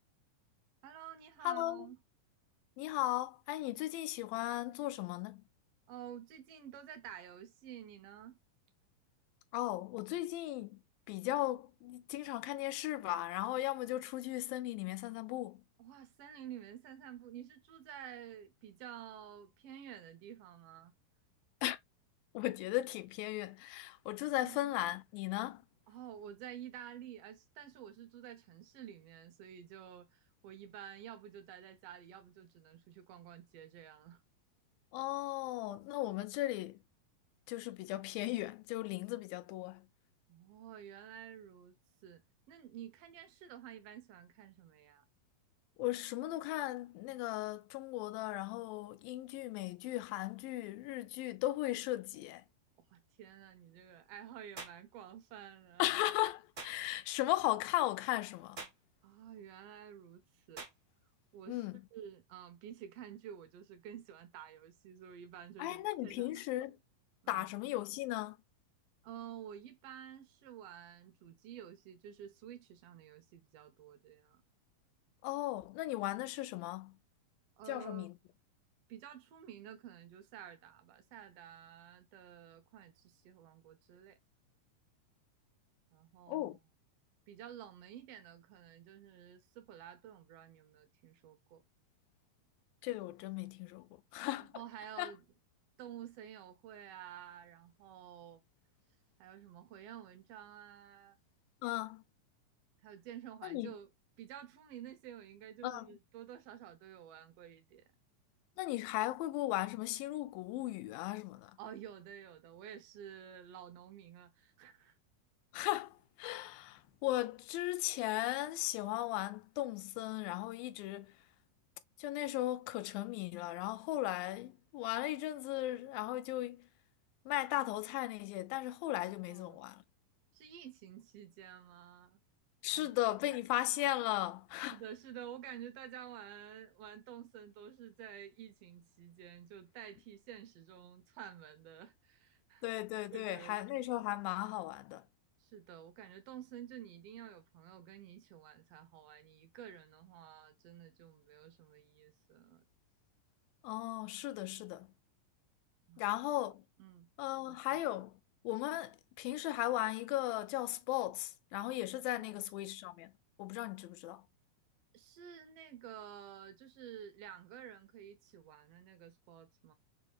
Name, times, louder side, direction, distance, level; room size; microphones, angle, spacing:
voice 1, 0.8-2.0 5.9-8.4 15.8-20.9 24.3-24.7 25.9-34.2 40.3-41.8 42.0-45.0 52.8-55.9 59.0-60.7 61.3-61.7 61.9-66.4 67.2-67.5 69.0-74.4 77.6-78.1 78.9-84.2 85.9-86.6 87.3-91.6 94.4-95.2 95.8-98.4 99.2-101.2 102.8-103.9 104.2-107.8 111.6-115.0 129.0-129.6 130.3-132.2 132.7-132.9 134.7-142.6 143.1-143.7 145.4-152.6 155.9-156.1 156.8-157.1 157.4-157.8 162.2-162.4 164.9-169.7, right 10 dB, 70° right, 1.5 m, -51 dB
voice 2, 1.4-1.9 2.8-5.4 9.5-10.8 11.1-15.6 21.6-21.8 22.3-25.6 34.9-36.8 37.5-39.9 45.8-52.4 55.8-58.6 61.5-61.8 65.6-66.8 67.3-68.4 75.2-77.0 77.7-78.1 86.3-86.6 92.8-94.5 95.0-95.1 101.6-102.0 103.5-103.7 105.6-105.9 108.6-111.6 115.5-121.1 122.0-126.7 127.3-129.8 132.6-134.8 142.6-145.0 153.6-154.9 156.0-156.6 157.2-158.1 158.4-163.1 163.4-164.2, left 16 dB, 90° left, 2.4 m, -37 dB
sound 1, 54.6-54.8 56.6-56.8 58.6-58.8 60.6-60.8, right 3 dB, 45° right, 1.3 m, -46 dB
6.8 x 2.9 x 2.3 m
omnidirectional pair, 4.0 m